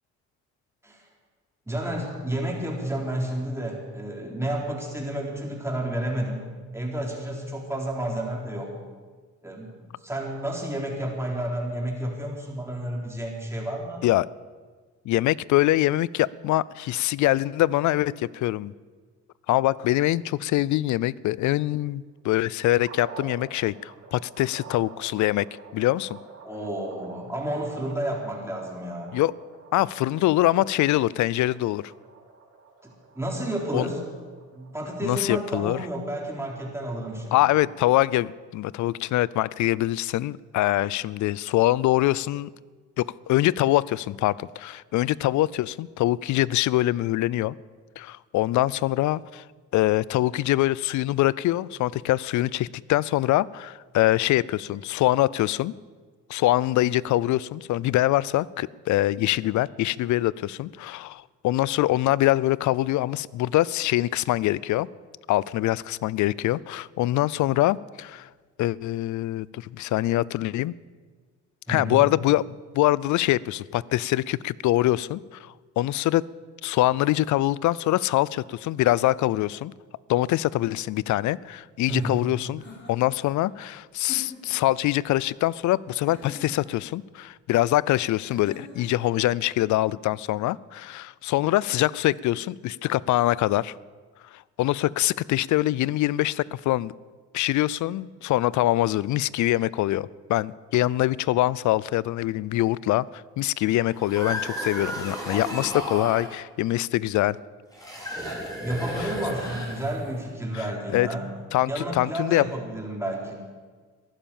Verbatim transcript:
Caner, yemek yapacağım ben şimdi de. Ee, ne yapmak istediğime bir türlü karar veremedim. Evde açıkçası çok fazla malzemem de yok. Ee, sen nasıl yemek yapmayla aran, yemek yapıyor musun? Bana önerebileceğin bir şey var mı? Ya yemek böyle yemek yapma hissi geldiğinde bana evet yapıyorum. Ama bak benim en çok sevdiğim yemek ve en böyle severek yaptığım yemek şey patatesli tavuk sulu yemek biliyor musun? Oo, ama onu fırında yapmak lazım ya. Yok, ha fırında da olur ama şeyde de olur, tencerede de olur. Nasıl yapılır? On Patatesim nasıl yok da yapılır? unum yok. Belki marketten alırım Aa şimdi. evet, tavuğa gel tavuk için evet markete gidebilirsin. Ee, şimdi soğanı doğruyorsun. Yok, önce tavuğu atıyorsun, pardon. Önce tavuğu atıyorsun. Tavuk iyice dışı böyle mühürleniyor. Ondan sonra e, tavuk iyice böyle suyunu bırakıyor. Sonra tekrar suyunu çektikten sonra e, şey yapıyorsun. Soğanı atıyorsun. Soğanı da iyice kavuruyorsun. Sonra biber varsa kı- e, yeşil biber. Yeşil biberi de atıyorsun. Ondan sonra onlar biraz böyle kavruluyor ama s- burada şeyini kısman gerekiyor. Altını biraz kısman gerekiyor. Ondan sonra e, e, dur bir saniye hatırlayayım. Hı Ha, bu hı. arada bu bu arada da şey yapıyorsun. Patatesleri küp küp doğruyorsun. Ondan sonra soğanları iyice kavrulduktan sonra salça atıyorsun. Biraz daha kavuruyorsun. Domates atabilirsin bir tane. Hı İyice hı. kavuruyorsun. Ondan sonra s- salça iyice karıştıktan sonra bu sefer patatesi atıyorsun. Biraz daha karıştırıyorsun böyle iyice homojen bir şekilde dağıldıktan sonra. Sonra sıcak su ekliyorsun üstü kapanana kadar. Ondan sonra kısık ateşte öyle yirmi yirmi beş dakika falan pişiriyorsun. Sonra tamam, hazır. Mis gibi yemek oluyor. Ben yanına bir çoban salata ya da ne bileyim bir yoğurtla mis gibi yemek oluyor. Ben çok seviyorum bunu yapmayı. Yapması da kolay, yemesi de güzel. Yapabilirim aslında. Güzel bir fikir verdin Evet, ya. tantuni, Yanına pilav tantuni da da yap. yapabilirim belki.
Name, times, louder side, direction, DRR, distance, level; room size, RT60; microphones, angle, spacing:
voice 1, 1.7-6.4 6.7-8.8 9.4-9.7 10.0-14.0 26.4-29.1 32.8-34.0 34.5-37.4 71.7-72.1 81.9-82.2 108.6-111.2 111.7-113.3, right 1 dB, 10° right, -2 dB, 4.1 m, -31 dB
voice 2, 15.1-18.7 19.5-25.5 25.7-26.2 29.1-29.3 29.7-31.9 33.7-33.9 35.0-35.8 37.3-42.5 43.0-47.5 48.0-49.4 49.7-55.7 56.3-64.9 65.3-68.3 68.6-70.7 71.7-72.4 72.7-76.3 76.6-79.7 80.1-93.8 94.3-96.9 97.3-107.4 109.0-109.1 110.5-110.7 110.9-111.1 111.5-112.5, left 15 dB, 70° left, 23 dB, 0.5 m, -24 dB
sound 1, 22.8-35.1, right 4 dB, 55° right, 3.0 m, -48 dB
sound 2, 81.8-83.1 84.0-84.6 86.0-86.8 88.3-89.1, left 4 dB, 35° left, 4.2 m, -43 dB
sound 3, 103.9-106.3 107.7-110.2, equal, 10° left, 4.2 m, -33 dB
15.0 x 11.5 x 7.1 m, 1.5 s
cardioid pair, 90°, 30 cm